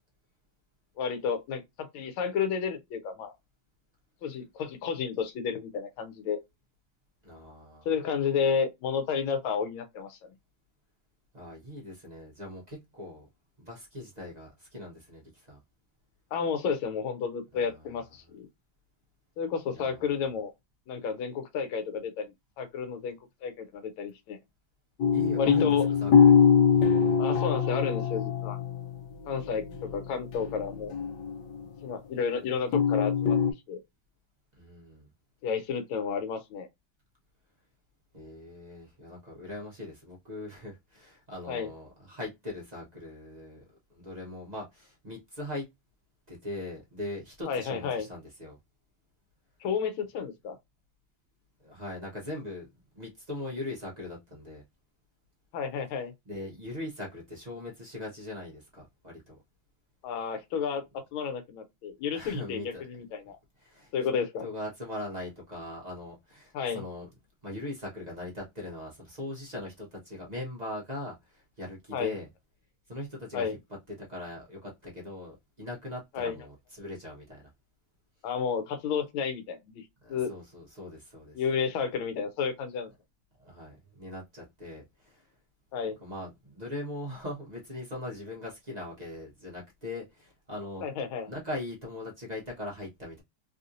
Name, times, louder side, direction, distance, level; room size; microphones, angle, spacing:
voice 1, 1.0-3.3 4.2-6.4 7.8-10.3 16.3-18.5 19.4-20.5 20.9-22.3 22.6-24.4 25.4-25.9 27.2-28.6 29.3-30.9 31.8-33.4 33.7-33.8 35.4-36.7 41.5-41.7 47.5-48.1 49.6-50.6 55.5-56.1 60.0-60.8 61.1-63.4 63.9-64.5 66.5-66.8 71.9-72.1 73.3-73.5 76.1-76.4 78.2-80.3 81.3-82.9 85.7-85.9 90.8-91.3, left 6 dB, 90° left, 1.5 m, -31 dB
voice 2, 7.2-7.9 11.3-13.3 13.6-15.6 17.6-17.7 19.7-20.0 25.1-27.2 34.6-35.1 38.1-43.6 43.9-45.7 46.3-48.6 51.6-52.7 52.9-54.6 56.3-59.4 62.1-62.8 63.6-63.9 64.4-67.1 67.4-72.3 72.9-73.6 74.0-77.5 80.0-81.4 83.4-85.3 86.0-90.8 91.2-93.2, left 1 dB, 45° right, 0.5 m, -40 dB
sound 1, 25.0-29.1 29.3-31.6 32.7-33.5, left 7 dB, 70° left, 1.3 m, -23 dB
3.5 x 2.7 x 2.4 m
omnidirectional pair, 2.2 m